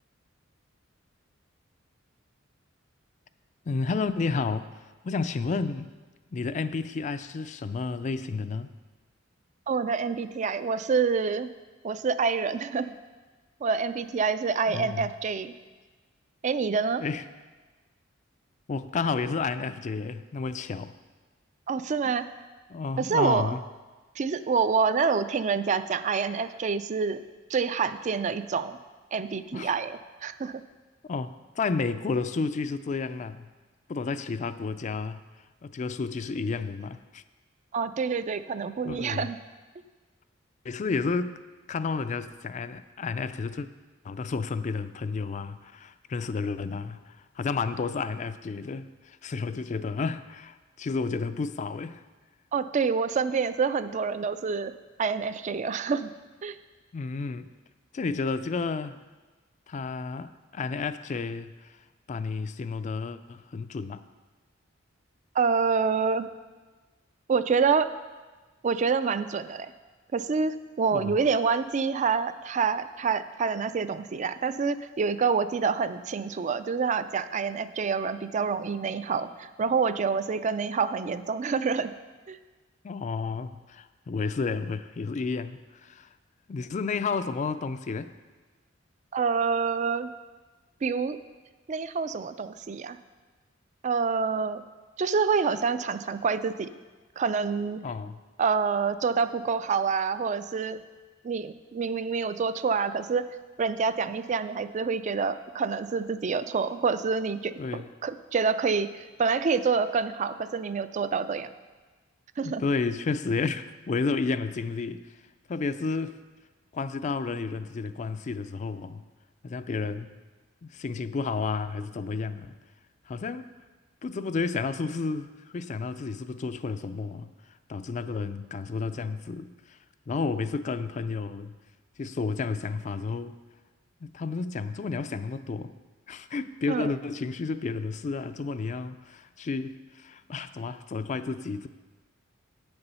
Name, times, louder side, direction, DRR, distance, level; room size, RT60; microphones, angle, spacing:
voice 1, 3.7-4.7 5.0-5.9 6.3-8.7 14.7-15.1 17.0-17.2 18.7-20.9 22.0-22.1 22.7-23.6 29.5-29.7 31.0-33.5 33.9-35.2 35.6-37.2 38.8-39.3 40.6-41.4 41.7-43.7 44.0-52.0 56.9-57.5 57.9-59.0 59.7-61.7 62.1-64.0 70.9-71.2 82.8-86.1 86.5-88.1 97.8-98.2 107.6-107.9 112.4-115.0 115.5-116.2 116.7-119.0 119.4-120.1 120.6-122.5 123.1-123.5 124.0-127.3 127.7-129.8 130.1-131.6 132.0-133.4 134.0-135.7 136.1-141.7, left 4 dB, 35° left, 13 dB, 0.3 m, -31 dB
voice 2, 9.7-11.5 11.8-13.0 13.6-15.5 16.4-17.0 21.7-22.2 23.0-23.5 24.2-27.2 27.5-28.8 29.1-30.6 37.7-39.4 52.5-54.7 55.0-56.1 56.4-56.6 65.4-66.3 67.3-67.9 68.6-69.7 70.1-81.9 82.3-82.4 89.1-90.1 90.8-91.2 91.7-93.0 93.8-94.6 95.0-96.7 97.2-97.8 98.4-100.8 101.2-103.3 103.6-107.6 108.0-111.5 112.4-112.6 136.7-136.9, right 5 dB, 35° right, 12 dB, 0.3 m, -27 dB
8.7 x 6.9 x 5.5 m, 1.3 s
head